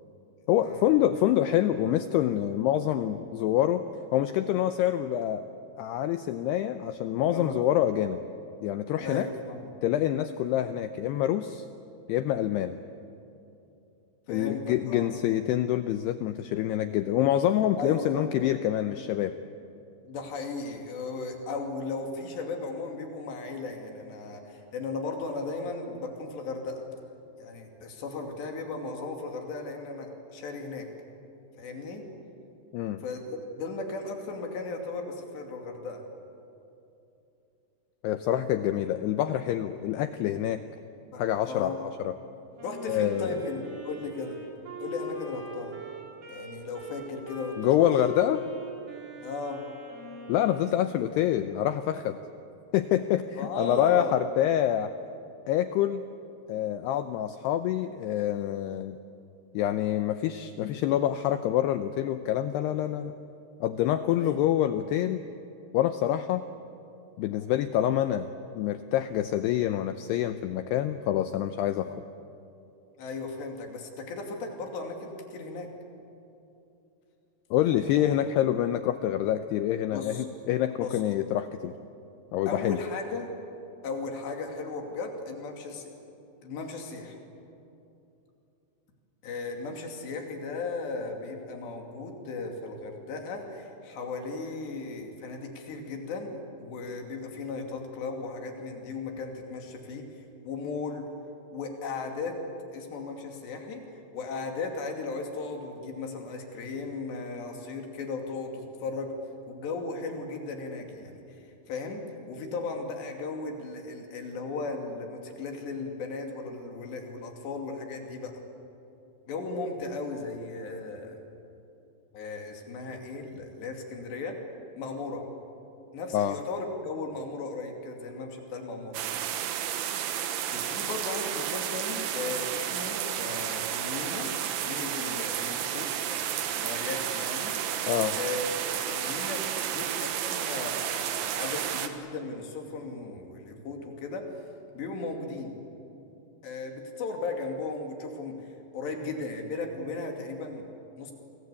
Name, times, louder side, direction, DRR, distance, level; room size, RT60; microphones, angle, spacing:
voice 1, 0.5-3.8 4.1-5.4 5.8-8.2 8.6-9.3 9.8-11.7 12.1-12.8 14.3-19.4 32.7-33.0 38.0-40.6 41.2-42.1 42.9-43.4 47.6-48.4 50.3-52.2 52.7-54.9 55.5-56.1 56.5-59.0 59.5-63.1 63.6-65.2 65.7-66.4 67.2-68.3 68.5-72.0 77.5-81.7 82.3-82.8 126.1-126.4 137.9-138.2, left 12 dB, 85° left, 10 dB, 2.4 m, -26 dB
voice 2, 9.0-9.7 14.3-15.1 17.8-18.3 20.1-26.8 27.4-30.9 31.6-32.1 33.0-36.0 41.1-41.8 42.6-44.4 44.8-45.8 46.3-47.9 49.2-49.6 53.4-54.1 64.1-64.4 73.0-75.7 77.6-78.2 79.9-80.3 80.8-81.0 82.5-83.3 83.8-85.9 86.4-87.2 89.2-100.0 100.4-101.0 101.5-102.4 102.7-109.1 109.5-111.1 111.7-118.3 119.3-121.2 122.1-124.4 124.8-125.2 125.9-129.0 130.2-134.3 134.7-137.5 138.2-144.3 144.7-145.5 146.4-150.6 151.0-151.1, left 3 dB, 65° left, 2 dB, 4.7 m, -36 dB
Wind instrument woodwind instrument, 42.6-51.1, equal, 40° right, 5.7 m, -42 dB
sound 1, 128.9-141.9, right 10 dB, 75° right, 3.7 m, -32 dB
29.0 x 23.0 x 8.4 m, 2.8 s
omnidirectional pair, 5.6 m